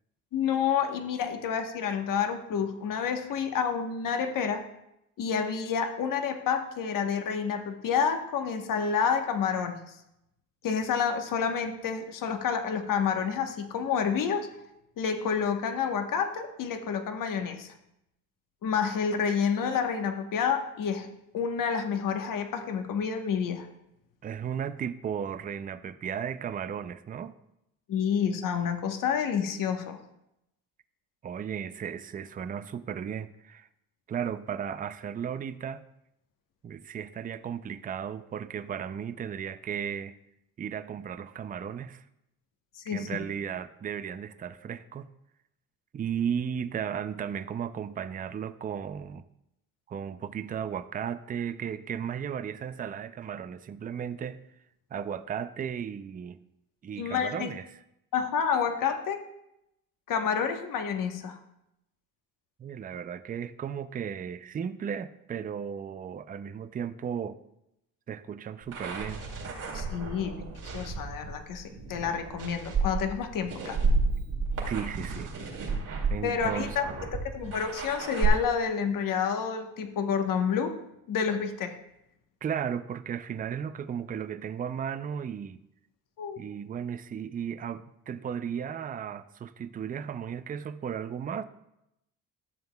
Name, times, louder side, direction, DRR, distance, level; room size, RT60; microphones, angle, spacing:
voice 1, 0.3-4.6 5.2-9.8 10.6-14.5 15.0-17.7 18.6-21.1 21.3-23.7 27.9-30.0 42.8-43.2 57.0-57.5 58.1-59.2 60.1-61.4 69.7-71.6 71.9-73.8 76.2-76.8 77.3-80.7 81.1-81.7 86.2-86.4, left 7 dB, 55° left, 6 dB, 1.1 m, -29 dB
voice 2, 24.2-27.3 31.2-33.7 34.1-35.8 36.6-40.1 40.6-42.0 42.9-45.1 45.9-49.2 49.9-54.4 54.9-56.4 56.8-57.8 62.6-67.4 68.1-69.2 74.7-75.3 76.1-76.8 82.4-85.6 86.4-91.4, right 8 dB, 25° right, 13 dB, 0.4 m, -35 dB
sound 1, 68.6-78.3, right 4 dB, 55° right, 2.3 m, -32 dB
12.5 x 7.0 x 2.3 m, 0.83 s
cardioid pair, 95°, 38 cm